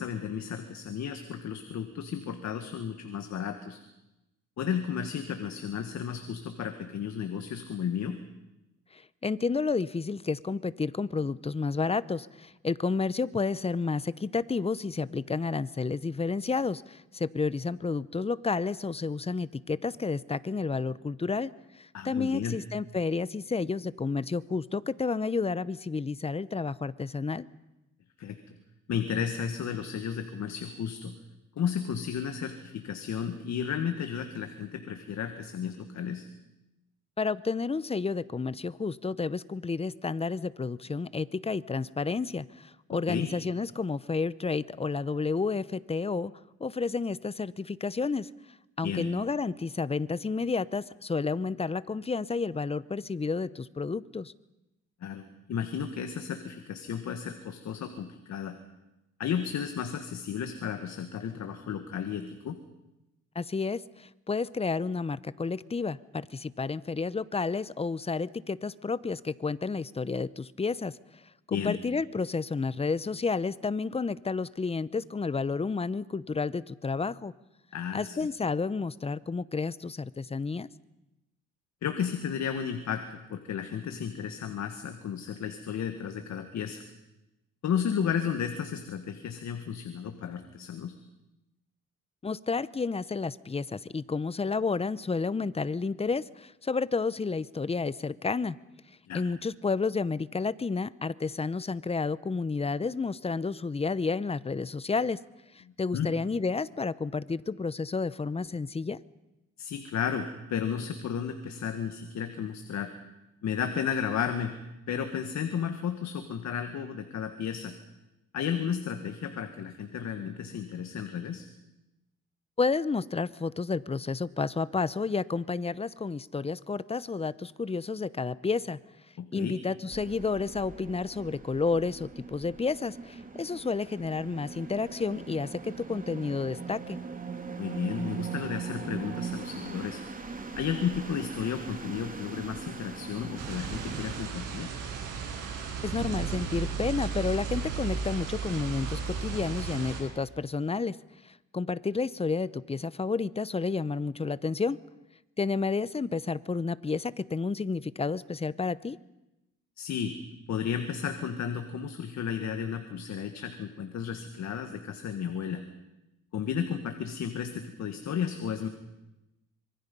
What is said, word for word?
a vender mis artesanías porque los productos importados son mucho más baratos. ¿Puede el comercio internacional ser más justo para pequeños negocios como el mío? Entiendo lo difícil que es competir con productos más baratos. El comercio puede ser más equitativo si se aplican aranceles diferenciados, se priorizan productos locales o se usan etiquetas que destaquen el valor cultural. Ah, muy También existen bien. ferias y sellos de comercio justo que te van a ayudar a visibilizar el trabajo artesanal. Perfecto. Me interesa eso de los sellos de comercio justo. ¿Cómo se consigue una certificación y realmente ayuda a que la gente prefiera artesanías locales? Para obtener un sello de comercio justo debes cumplir estándares de producción ética y transparencia. Ok. Organizaciones como Fairtrade o la W F T O ofrecen estas certificaciones. Aunque no Bien. garantiza ventas inmediatas, suele aumentar la confianza y el valor percibido de tus productos. Claro, imagino que esa certificación puede ser costosa o complicada. ¿Hay opciones más accesibles para resaltar el trabajo local y ético? Así es, puedes crear una marca colectiva, participar en ferias locales o usar etiquetas propias que cuenten la historia de tus piezas. Compartir el Bien, proceso en las redes sociales también conecta a los clientes con el valor humano y cultural de tu trabajo. ah, ¿Has sí. pensado en mostrar cómo creas tus artesanías? Creo que sí tendría buen impacto porque la gente se interesa más al conocer la historia detrás de cada pieza. ¿Conoces lugares donde estas estrategias hayan funcionado para artesanos? Mostrar quién hace las piezas y cómo se elaboran suele aumentar el interés, sobre todo si la historia es cercana. En Ya. muchos pueblos de América Latina, artesanos han creado comunidades mostrando su día a día en las redes sociales. ¿Te gustarían Mm. ideas para compartir tu proceso de forma sencilla? Sí, claro, pero no sé por dónde empezar, ni siquiera qué mostrar. Me da pena grabarme, pero pensé en tomar fotos o contar algo de cada pieza. ¿Hay alguna estrategia para que la gente realmente se interese en redes? Puedes mostrar fotos del proceso paso a paso y acompañarlas con historias cortas o datos curiosos de cada pieza. Ok, Invita a tus seguidores a opinar sobre colores o tipos de piezas. Eso suele generar más interacción y hace que tu contenido destaque. muy bien, me gusta lo de hacer preguntas a los seguidores. ¿Hay algún tipo de historia o contenido que logre más interacción o que la gente quiera compartir? Es normal sentir pena, pero la gente conecta mucho con momentos cotidianos y anécdotas personales. Compartir la historia de tu pieza favorita suele llamar mucho la atención. ¿Te animarías a empezar por una pieza que tenga un significado especial para ti? Sí, podría empezar contando cómo surgió la idea de una pulsera hecha con cuentas recicladas de casa de mi abuela. ¿Conviene compartir siempre este tipo de historias o es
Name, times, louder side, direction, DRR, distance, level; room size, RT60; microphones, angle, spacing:
voice 1, 0.0-3.8 4.6-8.2 21.9-22.6 28.2-28.4 28.9-31.1 31.6-36.3 42.9-43.3 48.8-49.1 55.0-58.6 59.2-62.6 71.5-71.8 77.7-78.3 81.8-86.8 87.6-91.0 99.1-99.2 105.9-106.1 109.6-112.9 113.4-114.5 114.9-117.8 118.3-121.5 129.2-129.6 137.6-140.0 140.6-144.7 159.8-160.1 160.5-165.6 166.3-168.7, left 8 dB, 65° left, 7 dB, 1.8 m, -33 dB
voice 2, 8.9-27.5 37.2-46.3 46.6-48.3 48.8-54.3 63.3-71.0 71.5-77.3 77.9-80.7 92.2-98.6 99.1-105.2 105.5-109.0 122.6-128.8 129.3-137.0 145.8-151.0 151.2-154.8 155.4-159.0, left 4 dB, 20° left, 18 dB, 0.7 m, -31 dB
sound 1, 129.9-144.3, right 5 dB, 25° right, 2.7 m, -40 dB
sound 2, 143.4-150.0, right 5 dB, 85° right, 6.0 m, -34 dB
26.0 x 23.0 x 5.5 m, 0.94 s
cardioid pair, 90°, 30 cm